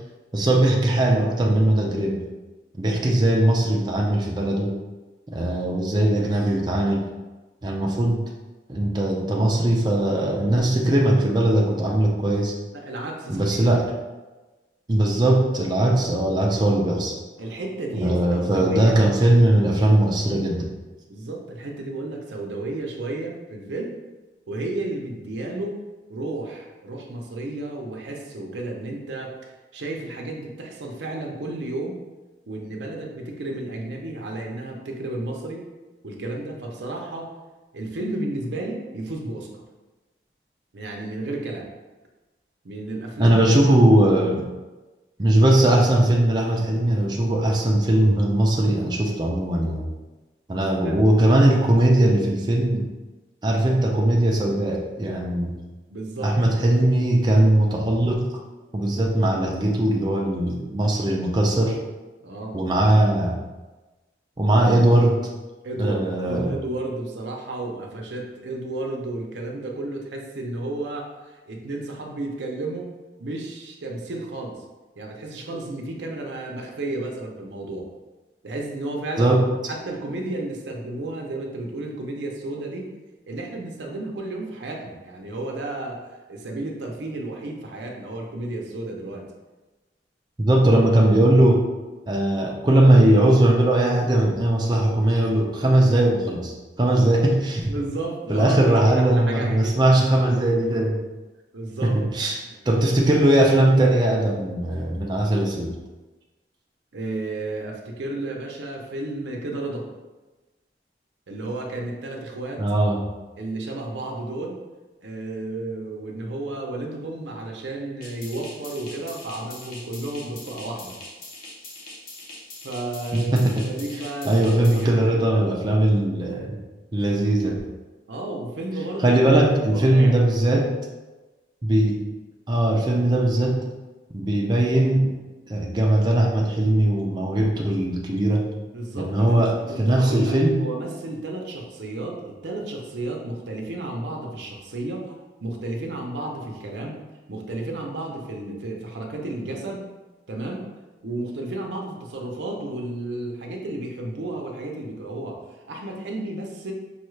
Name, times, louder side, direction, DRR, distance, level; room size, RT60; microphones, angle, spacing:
voice 1, 0.3-2.2 2.7-4.7 5.3-7.1 7.6-8.3 8.7-12.5 13.3-13.9 14.9-17.2 18.0-20.7 43.2-44.4 45.2-49.9 50.5-52.9 53.4-55.5 56.2-58.3 58.7-61.8 62.5-63.4 64.4-65.3 65.8-66.5 79.2-79.4 90.4-91.6 92.1-97.7 98.3-101.0 101.8-105.7 112.6-113.0 123.1-123.6 124.2-126.6 126.9-127.6 129.0-130.7 131.6-132.0 132.5-133.6 134.1-135.1 135.5-138.5 139.0-140.6, right 1 dB, 25° right, -2 dB, 0.4 m, -19 dB
voice 2, 12.7-13.6 17.4-19.0 21.1-24.0 24.5-25.8 26.1-32.0 32.5-35.7 36.0-37.3 37.7-39.6 40.7-41.7 42.6-43.5 50.8-51.0 55.9-56.4 62.2-62.6 65.6-72.9 73.2-74.6 75.0-77.9 78.4-79.3 79.7-82.9 83.3-89.3 97.7-99.9 101.5-102.0 102.5-102.6 106.9-109.9 111.3-112.6 113.4-114.6 115.0-121.0 122.6-123.3 123.7-124.4 124.7-125.4 128.1-129.2 129.6-130.3 138.7-140.3 140.6-147.0 147.3-149.9 150.3-150.7 151.0-156.7, right 2 dB, 90° right, 1 dB, 0.6 m, -32 dB
sound 1, 118.0-124.9, left 2 dB, 50° left, 0.9 m, -42 dB
5.2 x 2.4 x 3.1 m, 1.2 s
head